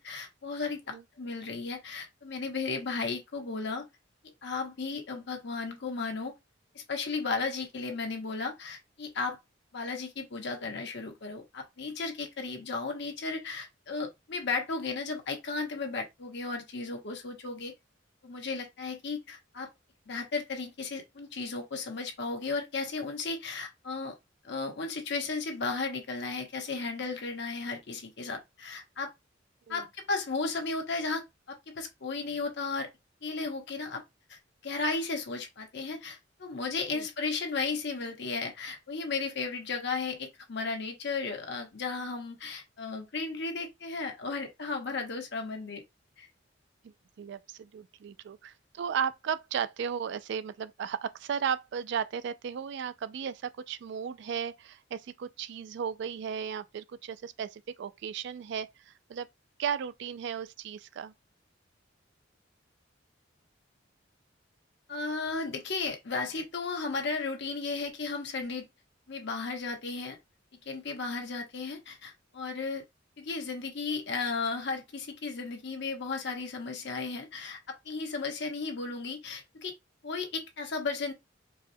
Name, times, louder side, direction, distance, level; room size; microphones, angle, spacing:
voice 1, 0.0-3.8 4.4-6.3 6.7-9.4 9.7-17.7 18.2-19.7 20.1-24.1 24.4-29.1 29.7-32.9 33.2-34.0 34.3-45.8 46.2-46.3 64.9-68.7 69.1-70.2 70.7-72.8 73.2-79.7 80.0-81.1, left 4 dB, 65° left, 0.9 m, -35 dB
voice 2, 47.2-59.3 59.6-61.1, right 7 dB, 65° right, 0.3 m, -35 dB
4.6 x 2.1 x 2.7 m
head